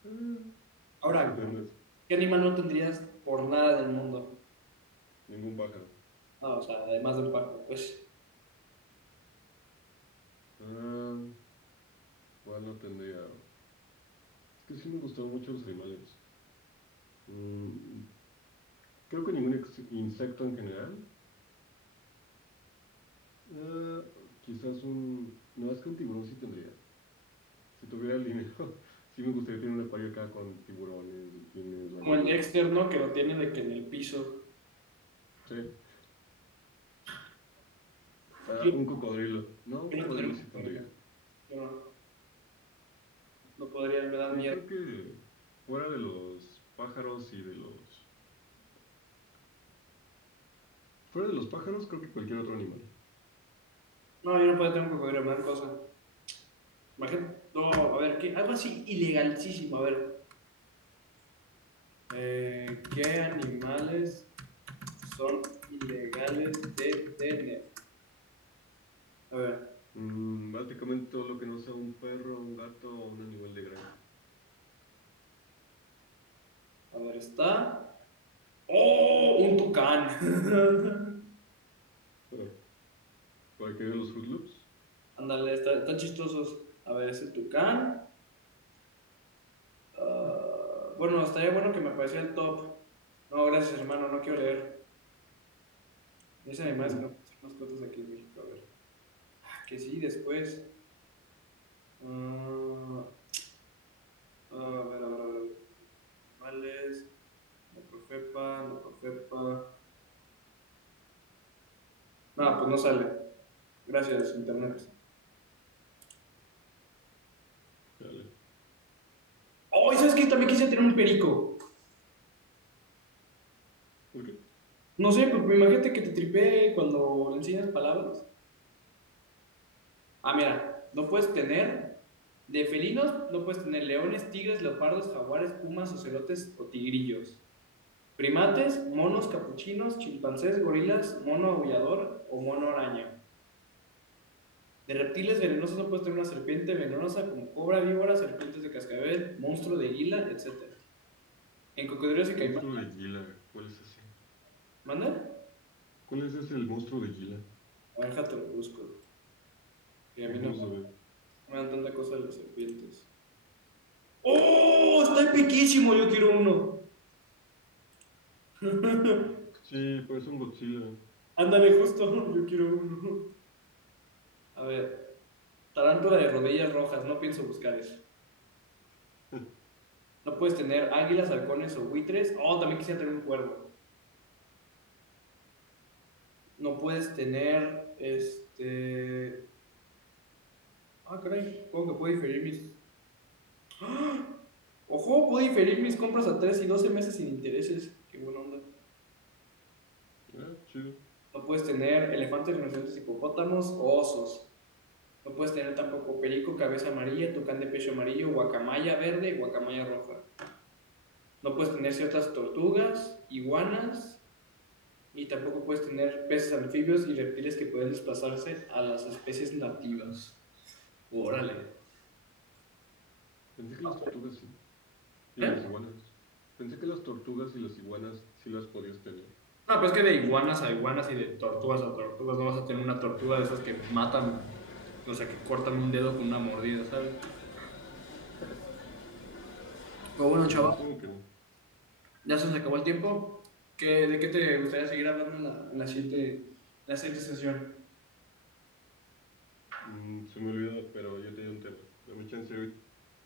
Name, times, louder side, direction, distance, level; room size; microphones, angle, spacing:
voice 1, 0.0-0.5 1.0-1.6 5.3-5.9 10.6-11.3 12.4-13.4 14.7-16.0 17.3-18.0 19.1-21.0 23.5-25.3 25.6-26.7 27.9-32.4 35.5-36.0 38.5-40.9 44.3-45.2 45.7-48.0 51.1-52.9 69.9-73.9 82.3-82.5 83.6-84.6 96.8-97.0 118.0-118.2 124.1-124.4 152.4-154.1 156.1-157.4 160.2-160.8 169.7-171.0 179.3-179.4 200.3-200.9 223.6-224.5 225.4-225.9 226.6-228.2 228.5-229.3 240.4-241.2 249.8-252.7, left 1 dB, 45° left, 1.7 m, -38 dB
voice 2, 1.0-1.5 2.1-4.4 6.4-8.0 32.0-34.4 37.1-37.3 38.3-38.7 39.9-40.9 41.5-41.9 43.6-44.5 54.2-55.9 56.3-56.4 57.0-60.2 62.1-64.2 64.8-67.6 69.3-69.8 73.8-73.9 76.9-78.0 78.7-81.3 85.2-88.1 89.9-92.8 93.3-94.8 96.4-97.1 97.4-98.6 99.4-100.7 102.0-103.5 104.5-105.6 106.4-107.1 107.7-109.7 112.4-113.3 113.9-114.9 119.7-121.7 125.0-128.3 130.2-132.0 132.5-137.3 138.2-143.2 144.9-150.7 151.8-152.6 154.8-155.5 158.0-159.0 160.2-160.5 161.5-163.0 164.2-166.9 168.6-169.5 171.4-173.3 174.6-175.1 175.7-178.0 180.3-183.7 186.6-189.5 191.1-192.7 193.7-194.4 194.9-198.7 201.3-204.4 205.2-210.5 211.4-214.2 215.1-220.3 221.1-221.7 223.8-224.0 225.4-225.7 229.7-234.6 235.1-237.7 240.2-240.7 242.2-243.4 243.8-246.5 246.9-247.8 249.7-250.0, right 2 dB, 85° right, 1.1 m, -29 dB
sound 1, 233.2-240.9, left 2 dB, 65° left, 2.6 m, -46 dB
8.8 x 5.1 x 6.9 m
head